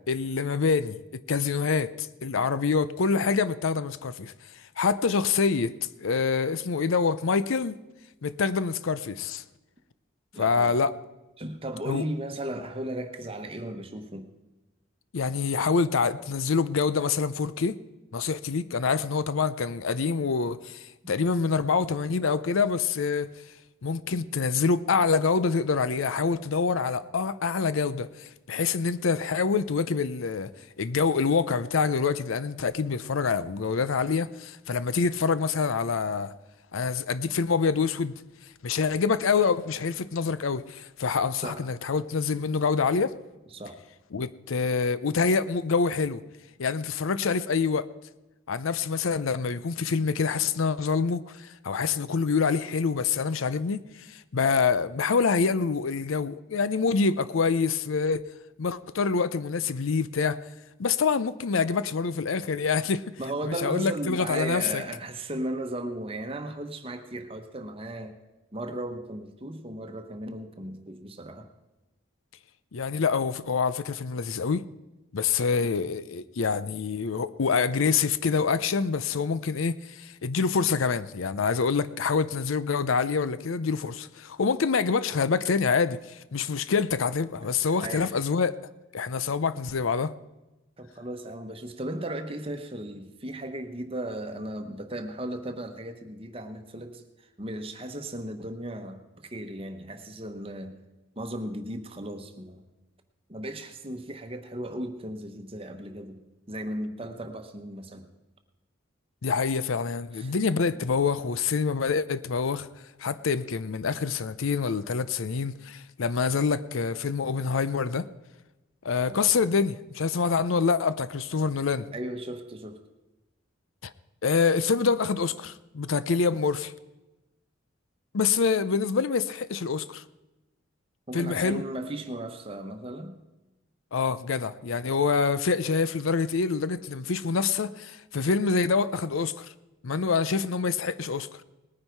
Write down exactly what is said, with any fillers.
المباني، الكازينوهات، العربيات، كل حاجه متاخده من سكارفيس. حتى شخصيه آه اسمه ايه دوت مايكل متاخده من سكارفيس. فلا. طب قولي لي مثلا احاول اركز على ايه وانا بشوفه. يعني حاول تع- تنزله بجودة مثلا فور كيه. نصيحتي ليك، انا عارف ان هو طبعا كان قديم وتقريبا من اربعة وتمانين او كده، بس آه، ممكن تنزله باعلى جودة تقدر عليها. حاول تدور على أع- اعلى جودة، بحيث ان انت تحاول تواكب ال- الجو الواقع بتاعك دلوقتي، لان انت اكيد بتتفرج على جودات عالية. فلما تيجي تتفرج مثلا على، انا اديك فيلم ابيض واسود، مش هيعجبك قوي او مش هيلفت نظرك قوي. فانصحك انك تحاول تنزل منه جودة عالية صح. وت... وتهيأ جو حلو. يعني ما تتفرجش عليه في اي وقت. عن نفسي مثلا لما بيكون في فيلم كده حاسس ان انا ظالمه، او حاسس ان كله بيقول عليه حلو بس انا مش عاجبني، ب... بحاول اهيئ له الجو، يعني مودي يبقى كويس، آه، مختار الوقت المناسب ليه بتاع. بس طبعا ممكن ما يعجبكش برضه في الاخر يعني. ما هو ده مش اللي هقول لك حصل تضغط على معايا، انا نفسك. حاسس ان انا ظلمه يعني. انا ما حاولتش معاه كتير، حاولت معاه مره وما كملتوش ومره كمان وما كملتوش بصراحه. يعني لا، هو هو على فكره فيلم لذيذ قوي، بس آه، يعني واجريسيف كده واكشن، بس هو ممكن ايه، اديله فرصه كمان. يعني عايز اقول لك حاول تنزله بجوده عاليه ولا كده، اديله فرصه. وممكن ما يعجبكش، خلي بالك تاني عادي، مش مشكلتك هتبقى، بس هو اختلاف ايوه. اذواق، احنا صوابعك مش زي بعضها. طب خلاص انا بشوف. طب انت رايك ايه طيب في ال- في حاجه جديده؟ انا بتابع، بحاول اتابع الحاجات الجديده على نتفليكس. مش حاسس ان الدنيا بخير يعني. حاسس ان معظم الجديد خلاص، ما, ما بقتش حاسس ان في حاجات حلوه قوي بتنزل زي قبل كده، زي من ثلاث اربع سنين مثلا. دي حقيقة فعلا، يعني الدنيا بدأت تبوخ والسينما بدأت تبوخ. حتى يمكن من آخر سنتين ولا ثلاث سنين لما نزل لك آه، فيلم اوبنهايمر ده، آه، كسر الدنيا. مش عارف سمعت عنه ولا لا، بتاع كريستوفر نولان. ايوه شفت شفت. آه، الفيلم ده اخد اوسكار بتاع كيليان مورفي، بس آه، بالنسبه لي ما يستحقش الاوسكار. ممكن فيلم حلو. عشان ما فيش منافسه مثلا. اه جدع، يعني هو في شايف لدرجه ايه، لدرجه ان مفيش منافسه في فيلم زي دوت اخد اوسكار، مع انه انا شايف ان هو ما يستحقش اوسكار.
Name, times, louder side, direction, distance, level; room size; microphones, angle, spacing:
voice 1, 0.1-5.7 6.0-7.8 8.2-9.4 10.4-10.9 11.9-12.1 15.1-17.8 18.1-23.3 23.8-30.5 30.8-36.3 36.7-38.1 38.6-43.1 44.1-46.2 46.6-47.9 48.5-58.2 58.6-60.4 60.8-63.2 63.5-64.8 72.7-74.6 75.1-88.5 88.9-90.1 109.2-112.7 113.0-118.1 118.8-121.9 123.8-123.9 124.2-126.7 128.1-130.0 131.1-131.6 133.9-139.5 139.8-141.4, left 5 dB, 85° left, 0.6 m, -26 dB
voice 2, 10.3-10.7 11.4-14.3 21.0-21.1 41.3-41.7 43.5-43.8 63.2-68.2 68.5-71.5 87.4-87.5 87.8-88.1 90.8-100.8 101.2-102.6 103.3-108.1 110.1-110.3 119.0-119.3 121.4-121.5 121.9-122.8 131.1-133.2, right 1 dB, 30° right, 1.1 m, -36 dB
19.5 x 9.8 x 4.6 m
head